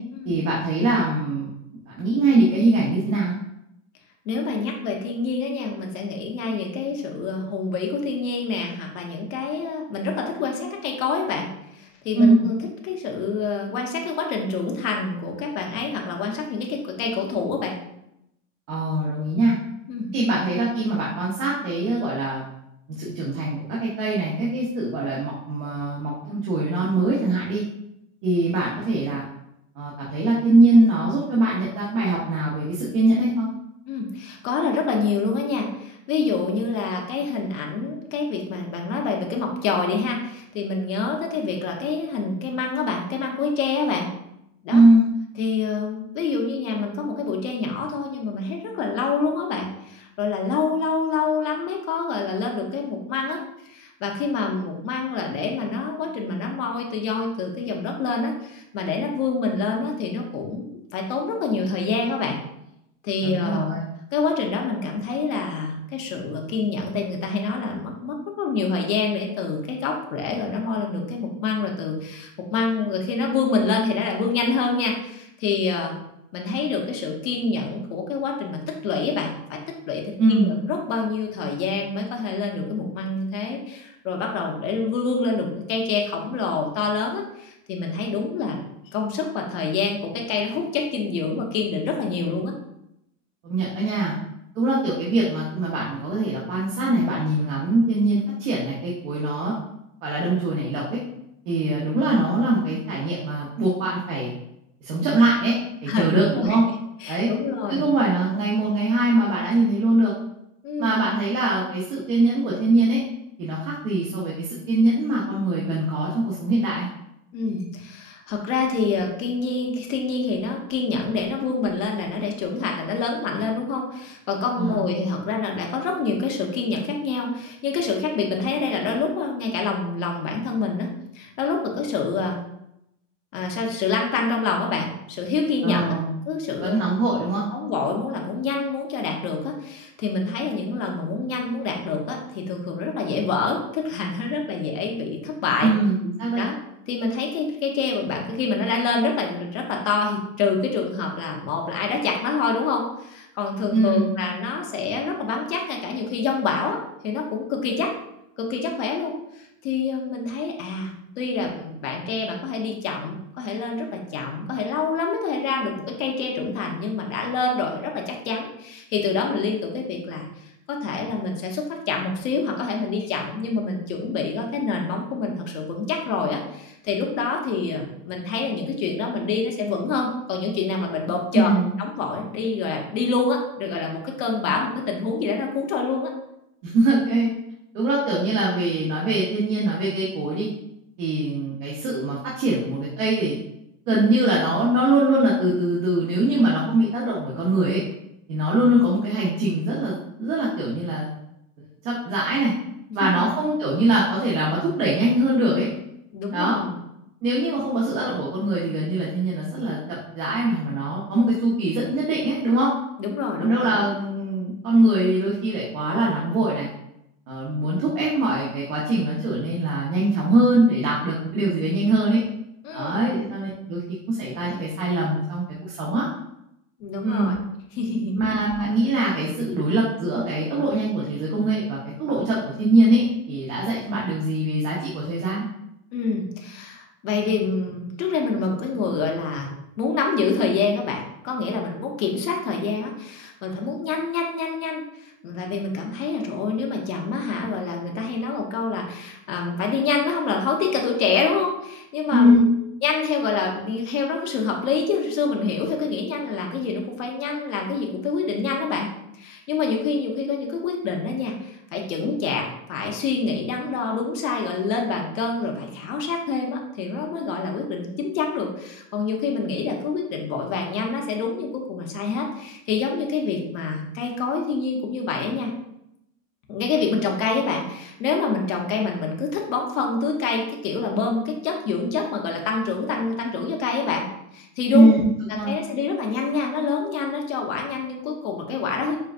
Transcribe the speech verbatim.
thì bạn thấy là, ừm, bạn nghĩ ngay đến cái hình ảnh như thế nào? Nếu mà nhắc về thiên nhiên á nha, mình sẽ nghĩ ngay những cái sự, ờ, hùng vĩ của thiên nhiên nè, hoặc là những cái á mình rất là thích quan sát các cây cối á bạn. Thì mình, Ừm. ừm, thích cái sự, ờ, quan sát cái quá trình trưởng thành của các bạn ấy, hoặc là quan sát những cái cây cây cổ thụ á bạn. Ờ, đồng ý nha. Ừm. Thì bạn thấy là khi mà bạn quan sát thấy, ơ, gọi là, sự trưởng thành của các cái cây này, cái cái sự, gọi là, mọc mờ mọc thêm chồi non mới chẳng hạn đi, thì bạn có thể là, ờ, cảm thấy là thiên nhiên nó giúp cho bạn nhận ra cái bài học nào về cái sự kiên nhẫn hay không? Ừm, có là rất là nhiều luôn á nha. Ví dụ như là cái hình ảnh, cái việc mà bạn nói về về cái mọc chồi đi ha, thì mình nhớ tới cái việc là cái hình cây măng á bạn, cây măng của cái tre á bạn. Đó, Ừm. thì, ờ, ví dụ như nhà mình có một cái bụi tre nhỏ thôi nhưng mà mình thấy rất là lâu luôn á bạn, rồi là lâu, lâu, lâu lắm mới có, gọi là, lên được cái mụt măng á. Và khi mà mụt măng là để mà nó quá trình mà nó moi từ dôi từ cái dòng đất lên á, mà để nó vươn mình lên á thì nó cũng phải tốn rất là nhiều thời gian á bạn. Thì, Đúng ờ, rồi. cái quá trình đó mình cảm thấy là cái sự, ờ, kiên nhẫn, tại vì người ta hay nói là mất mất rất là nhiều thời gian để từ cái gốc rễ rồi nó moi lên được cái mục măng, rồi từ mục măng rồi khi nó vươn mình lên thì nó lại vươn nhanh hơn nha. Thì, ờ, mình thấy được cái sự kiên nhẫn của cái quá trình mà tích lũy á bạn, phải tích lũy phải kiên Ừm. nhẫn rất bao nhiêu thời gian mới có thể lên được cái mục măng như thế, rồi bắt đầu để vươn vươn lên được cái cây tre khổng lồ to lớn á, thì mình thấy đúng là công sức và thời gian của cái cây nó hút chất dinh dưỡng và kiên định rất là nhiều luôn á. Công nhận đó nha. Đúng là, kiểu, cái việc mà khi mà bạn có thể là quan sát này, bạn nhìn ngắm thiên nhiên phát triển này, cây cối nó, gọi là, đâm chồi nảy lộc ấy, thì, ờ, đúng là nó là một cái trải nghiệm mà buộc bạn phải sống chậm lại đấy, phải Ờ, chờ đúng đợi, rồi, đúng không? Đấy, đúng chứ rồi. không phải là ngày một, ngày hai mà bạn đã nhìn thấy luôn được. Ừm. Mà bạn thấy là cái sự kiên nhẫn của thiên nhiên ấy, thì nó khác gì so với cái sự kiên nhẫn mà con người cần có trong cuộc sống hiện đại? Ừm. Thật ra thì, ờ, kiên nhiên thiên nhiên thì nó kiên nhẫn để nó vươn mình lên là nó để trưởng thành, là nó lớn mạnh lên, đúng hông? Còn con Ờ. người thì thật ra là đã có rất nhiều cái sự kiên nhẫn khác nhau, nhưng cái sự khác biệt mình thấy ở đây là đôi lúc á, ngay cả lòng lòng bản thân mình á, đôi lúc là cái sự, ờ, à, sao, sự lăn tăn trong lòng á bạn, sự thiếu kiên nhẫn á, Ờ, cứ sự, vẫn ờ, nóng vội, đúng không? nóng vội, muốn là muốn nhanh, muốn cho đạt được á. Thì mình thấy là những lần mà muốn nhanh, muốn đạt được á, thì thường thường nó rất là dễ vỡ, tức là nó rất là dễ bị thất bại. Ừm, chính xác đấy. Đó, thì mình thấy cái cái tre mà bạn khi mà nó đã lên rất là rất là to thì trừ cái trường hợp là một là ai đó chặt nó thôi, đúng hông? Còn thường thường Ừm. là nó sẽ rất là bám chắc, ngay cả nhiều khi giông bão á, thì nó cũng cực kỳ chắc, cực kỳ chắc khỏe luôn. Thì, ờ, mình thấy, à, tuy là, ừm, bạn tre bạn có thể đi chậm, có thể lên rất là chậm, có thể lâu lắm mới có thể ra được một cái cây tre trưởng thành, nhưng mà đã lên rồi thì rất là chắc chắn. Thì từ đó mình liên tưởng cái việc là có thể là mình sẽ xuất phát chậm một xíu, hoặc có thể mình đi chậm nhưng mà mình chuẩn bị có cái nền móng của mình thật sự vững chắc rồi á, thì lúc đó thì, ờ, mình thấy là những cái chuyện đó mình đi nó sẽ vững hơn. Còn những chuyện nào mà mình bộp chộp, Ừm. nóng vội đi, gọi là, đi luôn á, được gọi là một cái cơn bão, một cái tình huống gì đó nó cuốn trôi luôn á. Ô kê. Đúng là, kiểu như là, về nói về thiên nhiên, nói về cây cối đi, thì cái sự mà phát triển của một cái cây thì gần như là nó nó luôn luôn là từ, từ, từ, nếu như mà nó không bị tác động bởi con người ấy, thì nó luôn luôn có một cái hành trình rất là rất là, kiểu như là, ừ, chậm rãi này, và nó không, kiểu như là, có thể nào mà thúc đẩy nhanh hơn được ấy. Đúng Đó, rồi. nếu như mà không có sự tác động của con người thì gần như là thiên nhiên nó rất là chậm rãi mà mà nó có một cái chu kỳ rất nhất định ấy, đúng không? Đúng rồi, Còn đúng đâu rồi. là, ừm, con người thì đôi khi lại quá là nóng vội này, ờ, muốn thúc ép mọi cái quá trình nó trở nên là nhanh chóng hơn để đạt được một cái điều gì đấy nhanh hơn ấy. Ừm. Đấy, thế cho nên đôi khi cũng xảy ra những cái sai lầm trong cái cuộc sống á. Đúng Ừm. rồi. Mà bạn nghĩ là cái sự đối lập giữa cái tốc độ nhanh của thế giới công nghệ và cái tốc độ chậm của thiên nhiên ấy, thì đã dạy cho bạn điều gì về giá trị của thời gian? Ừm. Vậy thì, ừm, trước đây mình là một cái người, gọi là, muốn nắm giữ thời gian á bạn, có nghĩa là mình muốn kiểm soát thời gian á, mình phải muốn nhanh, nhanh, nhanh, nhanh. Tại vì mình cảm thấy là, trời ơi, nếu mà chậm á hả, gọi là, người ta hay nói một câu là, ờm, phải đi nhanh mới hông là hối tiếc cả tuổi trẻ, đúng hông? Nhưng mà Ừm. nhanh theo, gọi là, đi theo nó có sự hợp lý, chứ hồi xưa mình hiểu theo cái nghĩa nhanh là làm cái gì nó cũng phải nhanh, làm cái gì cũng phải quyết định nhanh á bạn. Nhưng mà nhiều khi nhiều khi có những cái quyết định á nha, phải chững chạc, phải suy nghĩ đắn đo đúng sai, gọi là, lên bàn cân rồi phải khảo sát thêm á, thì nó mới gọi là quyết định chín chắn được. Còn nhiều khi mình nghĩ là cứ quyết định vội vàng nhanh nó sẽ đúng nhưng cuối cùng là sai hết. Thì giống như cái việc mà cây cối thiên nhiên cũng như vậy á nha. Ngay cái việc mình trồng cây á bạn, nếu mà mình trồng cây mình mình cứ thích bón phân, tưới cây, cái kiểu là bơm cái chất dưỡng chất mà, gọi là, tăng trưởng tăng tăng trưởng cho cây á bạn, thì đúng Ừm, đúng là rồi. cây nó sẽ đi rất là nhanh nha, nó lớn nhanh, nó cho quả nhanh nhưng cuối cùng là cái quả đó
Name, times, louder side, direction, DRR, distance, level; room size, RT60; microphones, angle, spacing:
voice 1, 0.2-1.5 1.9-3.3 12.2-12.5 18.7-19.6 20.1-22.4 22.9-27.6 28.2-29.2 29.8-33.5 44.7-45.1 63.2-63.8 80.2-80.6 93.4-94.1 94.5-99.5 100.0-101.0 101.5-104.3 104.8-106.6 107.1-107.3 107.7-110.1 110.8-113.0 113.4-116.9 124.6-124.9 135.6-136.1 136.6-137.5 145.6-146.4 153.7-154.1 181.3-181.7 186.6-187.3 187.7-190.5 191.0-193.3 193.9-197.8 198.3-201.1 201.8-202.5 202.9-205.7 206.3-206.6 207.2-212.7 213.4-216.7 217.3-222.2 222.7-223.8 224.1-226.1 227.0-227.3 228.2-235.4 252.1-252.5 284.7-285.6, right 1 dB, 75° right, -4 dB, 1.1 m, -22 dB
voice 2, 4.3-11.5 11.7-12.6 12.8-17.7 19.9-20.1 33.9-44.1 44.6-44.8 45.4-62.4 63.0-63.7 64.1-76.0 76.3-79.6 79.9-88.6 88.9-92.5 105.9-106.5 107.0-107.9 110.6-110.9 117.3-130.9 131.1-132.4 133.3-136.0 136.3-136.9 137.5-145.7 146.4-146.6 146.9-157.9 158.4-181.5 181.8-186.1 193.9-194.1 203.0-203.3 206.1-206.8 213.0-213.9 222.6-223.1 226.8-227.4 227.7-228.2 235.9-252.5 252.8-258.9 259.1-275.5 276.5-284.0 284.3-284.9 285.4-289.0, left 5 dB, 70° left, 1 dB, 0.9 m, -26 dB
5.5 x 2.5 x 2.5 m, 0.80 s
supercardioid pair, 140°, 40 cm